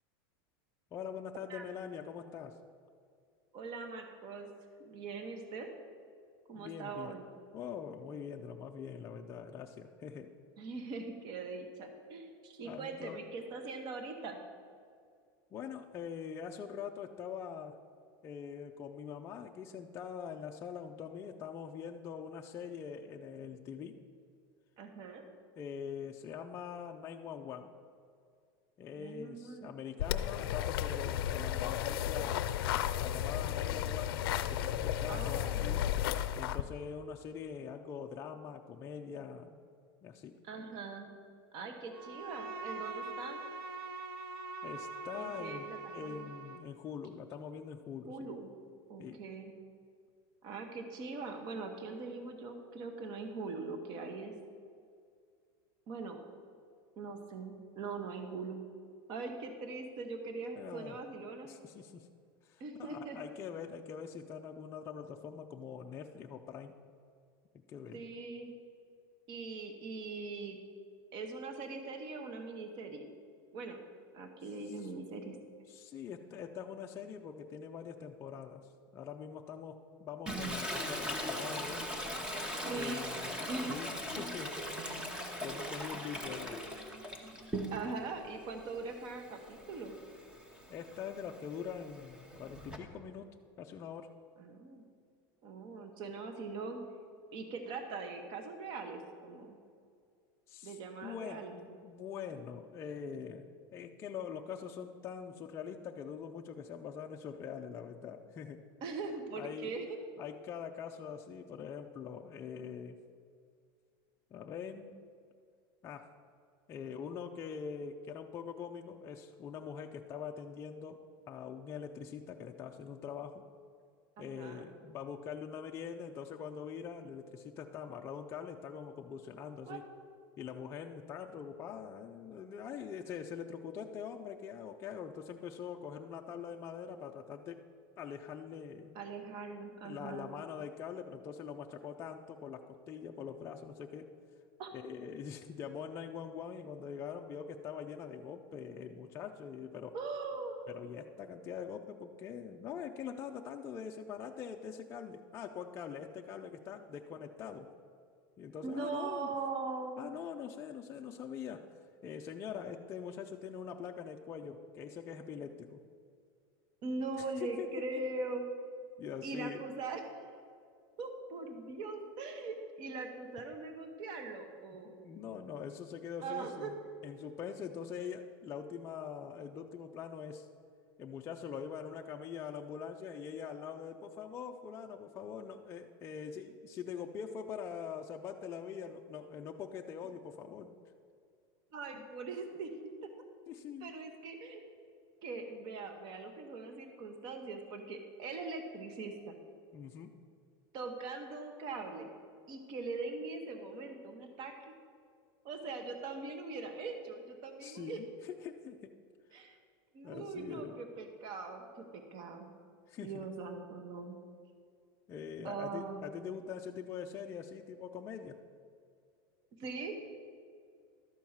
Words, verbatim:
Hola, buenas tardes, Melania, ¿cómo estás? Hola Marcos, bien, ¿y usted? ¿Cómo Bien, está hoy? bien. Oh, muy bien, de lo más bien, la verdad, gracias. Jeje. Qué dicha. Y Ah, cuénteme, ¿qué to- está haciendo ahorita? Bueno, eh, hace un rato estaba eh, con mi mamá aquí sentada en la sala junto a mí, estábamos viendo una serie en el T V, Ajá. eh, se llama nueve uno uno. Es nueve uno uno. americana, trata sobre la emergencia, la llamada nueve uno uno de diferentes casos aquí. Y entonces es una serie, algo drama, comedia, y así. Ajá. Ay, qué chiva. ¿En dónde está? ¿En Está qué en, plataforma? en, en Hulu, la estamos viendo en Hulu, sí. Hulu. Ok. Sí. Ah, qué chiva. Bueno, aquí donde vivo yo creo que no hay Hulu. Lo que hay es, bueno, no sé. No, no hay Hulu. Ay, qué triste. Yo quería, sueño Pero vacilona. no, ha- hay que ver, hay que ver si está en alguna otra plataforma como Netflix o Prime. Hay que ver. Sí. Y, y es una serie serie o una miniserie. Bueno, aquí le dicen miniseries. Sí, esta, esta es una serie porque tiene varias temporadas. Ahora mismo estamos, vamos por la tercera temporada. Eh, sí, ya hemos cogido el vicio ya. Ajá, ¿y cuánto dura cada capítulo? Esta es de las que duran cuarenta y pico minutos, casi una hora. Ah, oh, suena vacilón. ¿Y qué trata? ¿De casos reales? Como de llamadas Bueno, reales. bueno, eh, es que lo- los casos son tan surrealistas que dudo mucho que sean basados en hechos reales, la verdad. ¿Por Hay, qué? hay cada caso así, por ejemplo, eh, a ver, ah, eh, uno que, que era un poco cómico es una mujer que estaba atendiendo a un electricista que le estaba haciendo un trabajo. Ajá. Eh, va a buscarle una merienda, entonces cuando vira, el electricista está amarrado a un cable, está como convulsionando así. Ah, Y la mujer estaba preocupada, eh, ay, se, se electrocutó este hombre, ¿qué hago? ¿Qué hago? Entonces empezó a coger una tabla de madera para tratar de alejarle alejarlo. la, la Ajá. mano del cable, pero entonces lo machacó tanto por las costillas, por los brazos, no sé qué. Eh, llamó al nueve uno uno y cuando llegaron vio que estaba llena de golpes el muchacho, y, pero... Pero ¿y esta cantidad de golpes por qué? No, es que lo estaba tratando de separar de, de ese cable. Ah, ¿cuál cable? Este cable que está desconectado. Y entonces, ah, no, ah, No. no, no sé, no sé, no sabía. Eh, señora, este muchacho tiene una placa en el cuello que dice que es epiléptico. No le creo. Y Y la así, acusaron, por Dios, y la acusaron de golpearlo. Oh. no, no, eso se quedó así Ah, sin- en suspense. Entonces ella, la última, el último plano es, el muchacho lo lleva en una camilla a la ambulancia y ella al lado de él, por favor, fulano, por favor, no, eh, eh, si, si te golpeé fue para salvarte la vida, no, no, eh, no porque te odio, por favor. ay, pobrecita. Pero es que, que vea, vea lo que son las circunstancias, porque el electricista Ujú. tocando un cable y que le den en ese momento un ataque. O sea, yo también hubiera hecho, yo también hubiera. Sí, así Uy, no, qué es. pecado, qué pecado. Dios santo, no. Eh, ¿a, a ti, Ah, a ti te gustan ese tipo de series así, tipo comedia? sí,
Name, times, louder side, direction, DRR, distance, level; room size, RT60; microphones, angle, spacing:
voice 1, 0.9-2.6 6.5-7.2 7.5-10.3 12.6-13.2 15.5-17.8 18.2-24.0 25.6-27.7 28.8-32.5 33.0-34.1 34.4-35.8 36.4-39.6 40.0-40.4 44.6-48.2 49.0-49.2 60.5-61.0 61.4-62.1 62.4-66.8 67.5-68.0 74.8-74.9 75.7-81.9 82.7-83.4 83.7-84.6 85.2-86.6 90.7-94.1 100.5-108.6 109.4-109.7 110.2-113.0 114.3-115.1 115.8-116.1 116.7-121.0 121.3-123.4 124.2-129.9 130.4-137.7 138.0-139.0 139.8-144.1 144.7-150.0 150.7-157.7 158.4-159.3 160.0-165.8 167.4-167.7 169.0-169.6 174.8-176.7 177.0-180.5 181.0-190.7 191.9-192.0 193.5-193.9 199.7-200.1 207.6-208.9 210.0-210.8 212.9-213.3 215.1-218.4, left 7 dB, 20° left, 2 dB, 0.4 m, -44 dB
voice 2, 3.5-4.5 4.8-5.7 6.5-7.2 10.6-14.4 24.8-25.2 29.0-29.7 35.1-35.8 40.4-41.1 41.5-43.4 45.2-46.3 48.1-48.5 48.9-49.5 50.4-54.3 55.9-56.2 57.0-58.6 59.1-61.5 62.6-63.2 67.9-68.5 69.3-70.6 71.1-73.1 73.5-73.8 74.1-75.4 82.6-83.1 83.5-83.8 84.2-84.3 87.7-90.0 94.4-94.8 95.4-96.8 97.3-99.6 100.6-101.6 108.8-110.0 124.2-124.6 129.6-129.8 138.9-140.3 144.6-144.7 149.9-150.6 158.6-160.1 166.8-168.4 169.2-170.0 171.0-174.9 176.2-176.7 191.7-193.1 193.8-194.6 195.2-199.4 200.7-202.1 202.5-204.7 205.4-208.0 209.3-209.6 209.9-212.5 213.0-214.2 215.4-216.0 219.6-219.9, right 3 dB, 40° right, 5 dB, 1.0 m, -41 dB
sound 1, 30.0-36.6, left 11 dB, 85° left, 0.4 m, -33 dB
Bowed string instrument, 41.9-46.7, right 3 dB, 85° right, 0.9 m, -43 dB
Toilet flush, 80.3-88.1 88.5-92.8, equal, 10° right, 0.8 m, -40 dB
12.0 x 4.6 x 7.2 m, 2.2 s
supercardioid pair, 155°, 12 cm